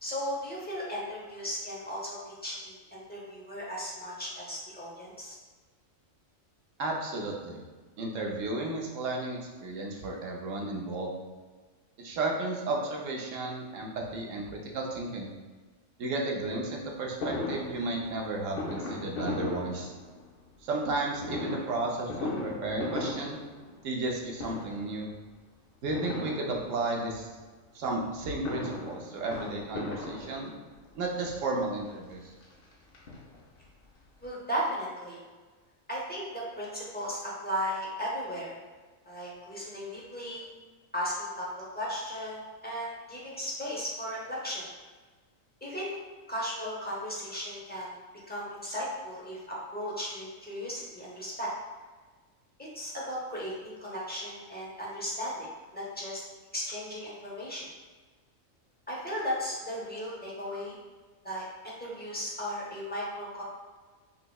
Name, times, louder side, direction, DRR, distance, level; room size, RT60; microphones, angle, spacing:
voice 1, 0.0-5.4 34.2-35.2 35.9-38.6 39.1-40.5 40.9-44.6 45.6-46.0 46.3-47.9 48.3-51.5 52.6-55.5 55.7-56.2 56.5-57.7 58.9-60.8 61.2-63.4, equal, 10° left, -6 dB, 0.5 m, -36 dB
voice 2, 6.8-7.6 8.0-11.2 12.0-15.3 16.0-19.9 20.6-23.4 23.8-25.1 25.8-27.3 27.7-30.5 30.9-32.3, right 2 dB, 70° right, 0 dB, 1.0 m, -33 dB
Fireworks, 17.2-20.4 21.2-24.1 24.4-25.0 25.9-27.0 28.2-30.8 31.6-31.7 32.0-32.1 32.4-33.7 34.0-34.1 34.2-34.3, left 2 dB, 60° left, 0.6 m, -37 dB
5.4 x 2.1 x 2.2 m, 1.3 s
omnidirectional pair, 1.4 m